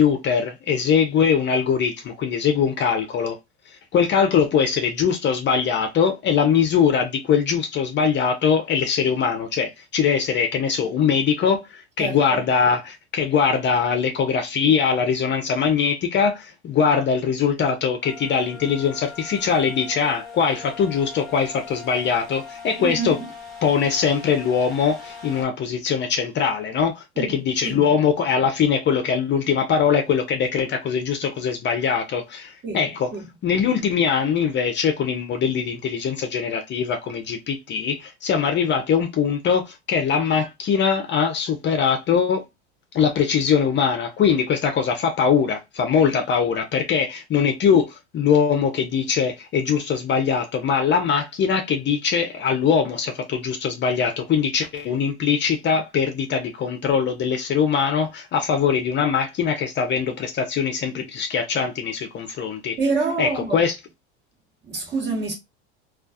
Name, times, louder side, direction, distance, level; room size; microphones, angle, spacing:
voice 1, 0.0-3.4 3.7-23.2 23.6-33.1 33.4-42.4 42.9-62.8 63.2-63.7, left 6 dB, 35° left, 0.5 m, -22 dB
voice 2, 12.0-12.4 22.8-23.3 27.1-28.0 32.6-33.2 62.8-63.6 64.6-65.3, right 4 dB, 35° right, 1.3 m, -27 dB
sound 1, 18.0-25.4, left 5 dB, ahead, 1.1 m, -40 dB
2.3 x 2.2 x 2.5 m
hypercardioid pair, 90°, 33 cm